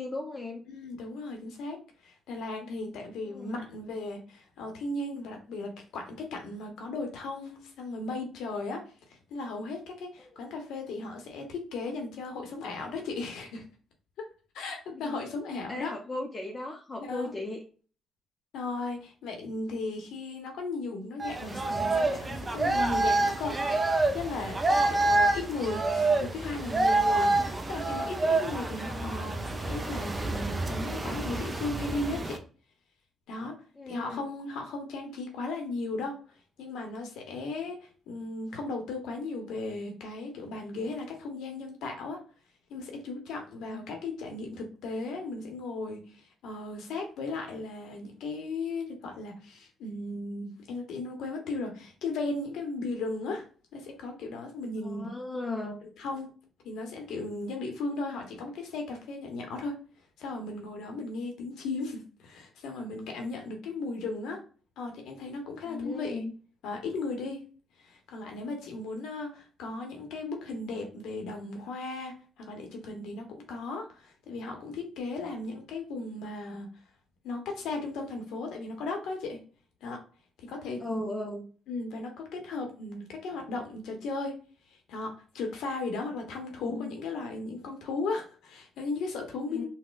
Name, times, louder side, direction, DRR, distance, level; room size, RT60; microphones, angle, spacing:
voice 1, 0.0-0.6 3.3-3.6 15.0-15.2 15.7-17.6 28.8-29.2 33.8-34.2 43.7-43.8 54.8-55.8 65.7-66.3 80.8-81.4 86.6-86.9 89.5-89.6, left 2 dB, 25° left, 1 dB, 0.6 m, -37 dB
voice 2, 0.7-8.8 9.3-13.6 14.2-14.3 14.5-16.0 17.0-17.3 18.5-24.6 24.9-32.4 33.3-33.6 33.9-36.2 36.6-42.2 42.7-53.4 53.7-55.1 55.8-56.3 56.6-59.7 60.2-64.4 64.8-66.2 66.6-67.4 67.8-76.7 77.2-79.4 79.8-80.0 80.4-81.1 81.7-84.3 84.9-89.6, left 3 dB, 85° left, 3 dB, 0.9 m, -36 dB
sound 1, 21.2-32.4, right 2 dB, 25° right, 0.5 m, -27 dB
4.1 x 2.1 x 2.3 m, 0.39 s
cardioid pair, 90°, 0 cm